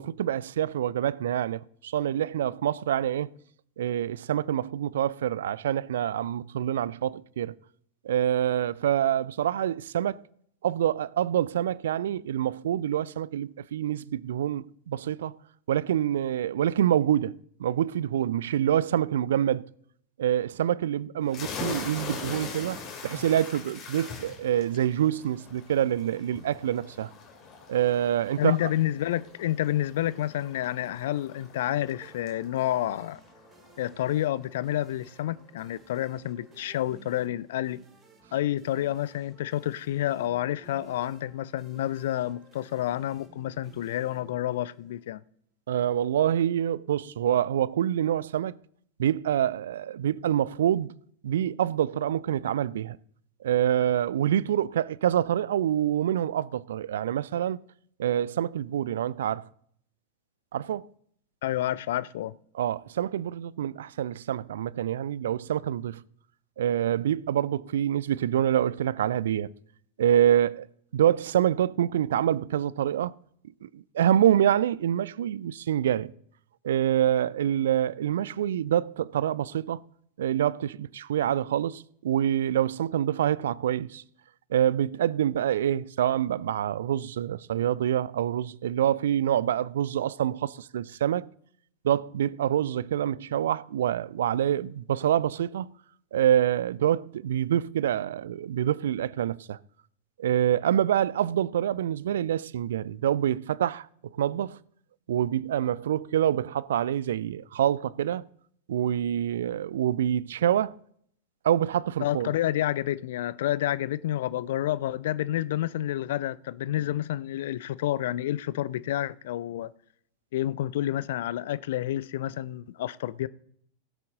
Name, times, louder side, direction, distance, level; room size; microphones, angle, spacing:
voice 1, 0.0-3.3 3.8-7.5 8.0-10.2 10.6-15.3 15.7-19.7 20.2-27.1 27.7-28.6 45.7-48.5 49.0-50.9 51.2-53.0 53.4-57.6 58.0-59.5 60.5-60.8 62.5-66.0 66.6-69.5 70.0-70.7 70.9-73.1 73.6-76.1 76.6-79.8 80.2-84.0 84.5-91.3 91.8-95.7 96.1-99.6 100.2-103.9 104.1-104.6 105.1-108.2 108.7-110.8 111.4-112.3, right 10 dB, 60° right, 0.4 m, -26 dB
sound 1, 21.3-34.6, left 5 dB, 35° left, 3.1 m, -42 dB
voice 2, 28.4-33.2 33.8-37.8 38.3-45.2 61.4-62.4 112.0-119.7 120.3-123.3, left 13 dB, 55° left, 0.4 m, -29 dB
sound 2, 32.0-45.1, right 4 dB, 25° right, 2.4 m, -56 dB
17.0 x 8.3 x 3.8 m
figure-of-eight pair, 90°, 0 cm